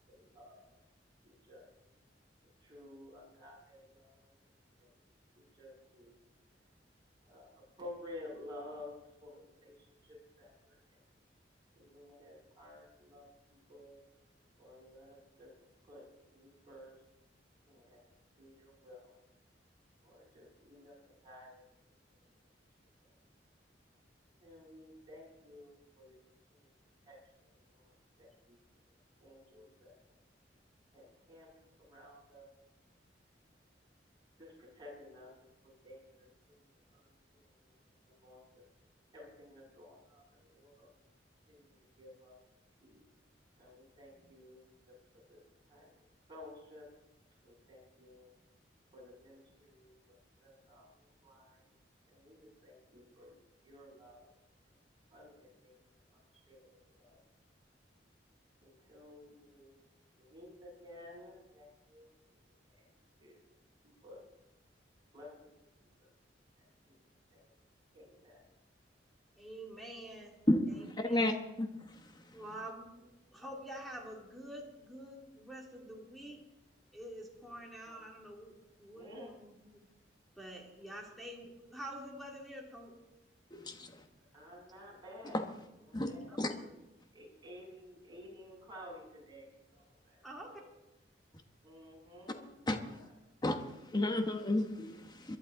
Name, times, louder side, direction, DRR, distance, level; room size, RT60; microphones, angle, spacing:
voice 1, 0.1-0.6 1.2-1.7 2.6-4.3 4.8-4.9 5.5-6.2 7.3-7.5 7.8-9.7 10.1-11.0 11.7-14.0 14.6-15.5 15.8-16.9 17.7-18.0 18.4-19.1 20.0-21.7 24.4-26.2 26.5-26.7 27.0-27.2 27.7-28.6 29.2-29.9 30.9-31.5 31.8-32.5 34.4-35.3 35.6-36.6 36.9-37.5 38.0-38.6 39.1-40.9 41.5-42.4 42.8-43.0 43.6-44.6 45.1-45.4 45.7-45.9 46.3-46.9 47.4-48.3 48.9-49.9 50.4-50.9 51.2-51.7 52.1-53.3 53.6-54.2 55.1-55.8 56.1-56.2 56.5-56.7 56.9-57.2 58.6-59.7 60.2-62.1 62.7-62.9 63.2-63.4 63.8-64.2 65.1-65.3 66.9-67.0 67.3-67.4 67.9-68.4 77.8-77.9 78.9-79.3 84.3-85.4 85.9-86.7 87.1-90.3 90.5-90.7 91.6-93.0, left 1 dB, 25° right, -4 dB, 7.6 m, -53 dB
voice 2, 69.4-70.4 70.7-71.4 72.3-76.4 76.9-79.9 80.4-83.0 86.3-86.4 90.2-90.6, right 1 dB, ahead, -2 dB, 2.6 m, -47 dB
voice 3, 70.5-71.7 83.5-84.0 85.3-85.4 85.9-86.1 86.4-86.5 92.7-92.8 93.4-93.6 93.9-95.4, left 1 dB, 25° left, 5 dB, 1.2 m, -32 dB
22.5 x 12.0 x 3.9 m, 0.92 s
head